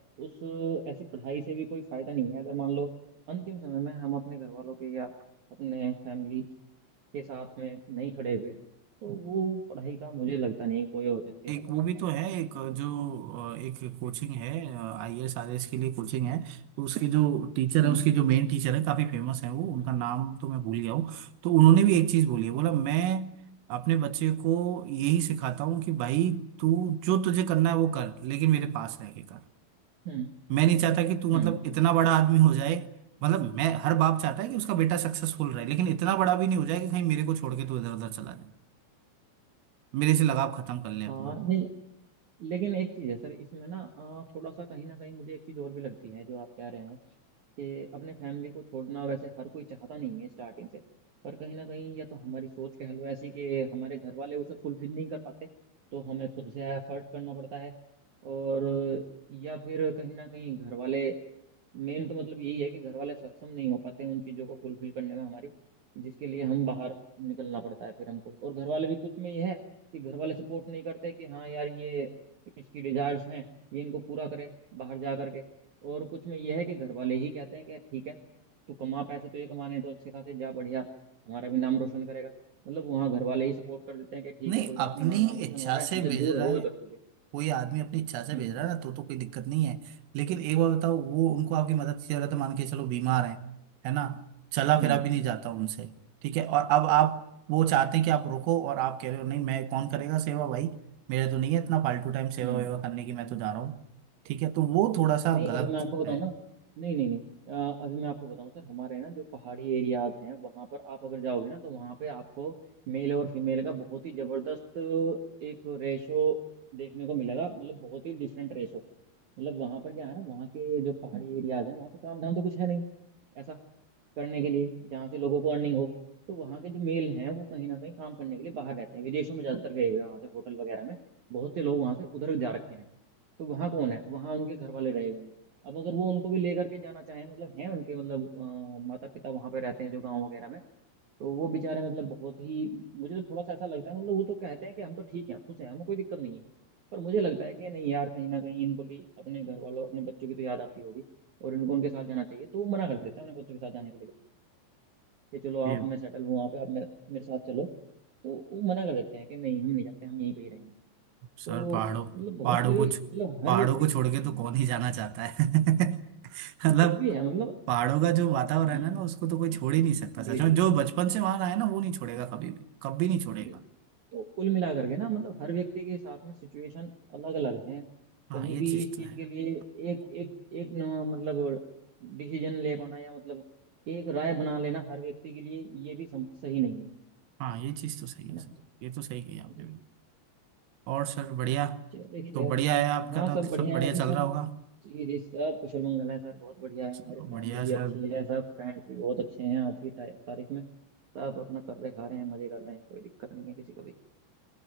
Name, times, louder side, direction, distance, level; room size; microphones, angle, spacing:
voice 1, 0.2-2.9 3.3-5.1 5.6-6.5 7.1-8.6 9.0-11.6 17.8-18.0 30.1-30.3 31.3-31.6 41.1-41.7 42.4-47.0 47.6-50.8 51.2-55.2 55.9-57.7 58.2-59.0 59.3-61.2 61.7-63.2 63.4-65.5 66.0-69.6 69.9-72.1 72.7-73.4 73.7-75.4 75.8-78.2 78.7-80.9 81.3-82.3 82.7-86.9 88.3-88.6 94.8-95.0 102.4-102.7 105.3-106.3 106.8-112.5 112.9-116.4 116.7-118.8 119.4-122.8 123.4-123.6 124.2-125.9 126.3-131.0 131.3-132.8 133.4-135.3 135.6-140.6 141.2-146.4 146.9-151.0 151.4-154.1 155.3-157.7 158.2-160.7 161.5-161.8 162.1-163.7 164.4-164.6 167.0-167.5 168.7-168.8 170.3-170.6 173.4-173.6 174.1-177.8 178.3-181.6 182.0-183.4 183.9-186.9 188.3-188.5 189.5-189.7 191.9-192.6 193.0-194.3 194.8-200.7 201.2-203.9, right 6 dB, 65° right, 1.9 m, -33 dB
voice 2, 11.5-23.3 23.7-29.4 30.5-32.9 33.2-38.5 39.9-41.4 84.5-86.6 87.3-93.4 93.8-94.2 94.5-95.9 96.2-97.2 97.5-100.8 101.1-103.8 104.3-105.7 106.1-106.2 121.1-121.2 155.7-155.9 161.4-162.1 162.4-163.0 163.5-166.0 166.3-167.0 167.7-173.5 178.3-178.7 187.4-188.4 188.8-189.8 190.9-191.8 192.4-194.5 197.2-198.0, right 12 dB, 85° right, 3.7 m, -27 dB
23.5 x 21.0 x 9.1 m
omnidirectional pair, 5.8 m